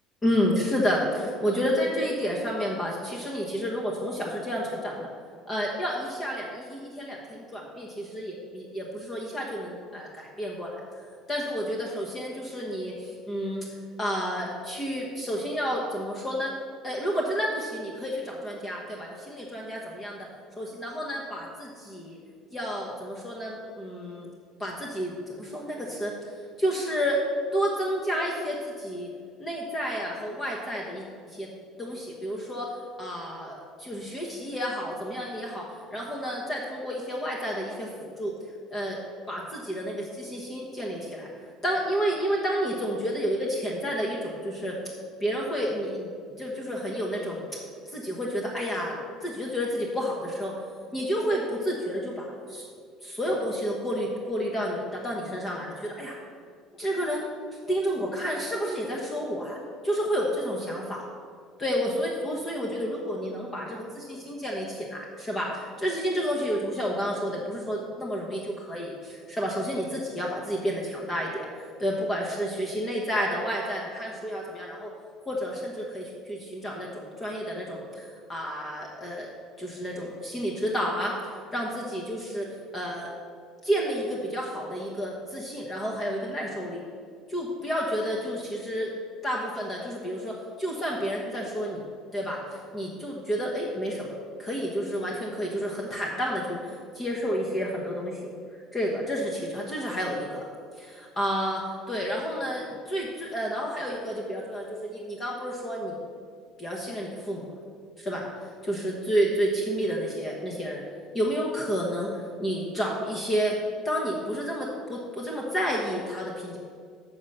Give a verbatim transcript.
嗯，是的，我觉得在这一点上面吧，其实你其实如果从小是这样成长的，呃，要一下两一一一天两天转变，其实也也也不是说一下就能呃改变过来。但是我觉得首先就是你，嗯啊、去首先要怎么说呢？呃，如果真的不行，你可以去找专家，对吧？心理专家怎么样的？首先，然后呢，把自己要怎么说呢？嗯，把自己怎么说那个词？就是多增加一些自己内在呀、和外在的一一些东西，比如说啊、就是学习也好，怎么样也好，然后呢，再通过一些外在的一些辅助，呃，把自己的那个自信心建立起来。当因为因为当你总觉得有一个潜在的一种就是别人会你就就是很有那种自己会觉得哎呀，自己就觉得自己不好的时候，你就会不自觉的就把所有东西都过滤过滤到你到到你身上来，你觉得哎呀，这个人盯着我看，是不是也在说我啊？就是会有这种想法。对我，所以我所以我觉得，如果你能把这个自信心建立起来，是吧？自信心这个东西，就像我刚刚说的，不是说那么容易就可以，是吧？首先你自己要把自己变得强大一点，对，不管是学习内在的、外在的，看书要怎么样，然后或者甚至可以去去寻找那种专业的那种啊呃，就是那种心理指导啊，让自己就是呃建立一个比较好的一个自信，然后还有一个耐受力，就不要觉得就其实大部分的，就是比如说，就算别人在说你，对吧？你就觉得哎没什么，可以就是完全可以就是很坦荡的去接受一些很多东西，这个这是其他，这是还有一个。啊、对，然后呢，最最呃，然后还有一个就比较重要，就是你你刚刚不是说你比较信任你父母是吧？就是最最亲密的那些那些人，有没有可能你找一些，当你不是这么不不这么在意他的评价？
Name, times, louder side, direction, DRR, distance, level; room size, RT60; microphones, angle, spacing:
voice 1, 0.2-5.1 5.5-10.8 11.3-16.5 16.8-20.3 20.6-22.2 22.5-24.3 24.6-27.3 27.5-29.1 29.4-31.5 31.8-38.3 38.7-39.0 39.3-41.3 41.6-44.8 45.2-47.5 47.8-50.6 50.9-52.7 53.0-56.2 56.8-57.2 57.7-59.6 59.8-61.0 61.6-74.9 75.3-79.3 79.6-81.2 81.5-82.5 82.7-83.1 83.6-86.8 87.3-88.9 89.2-91.8 92.1-100.4 100.8-106.0 106.6-107.5 108.0-110.8 111.1-113.6 113.8-116.6, equal, 25° left, -2 dB, 1.2 m, -30 dB
6.8 x 6.6 x 5.7 m, 2.1 s
supercardioid pair, 100°, 0 cm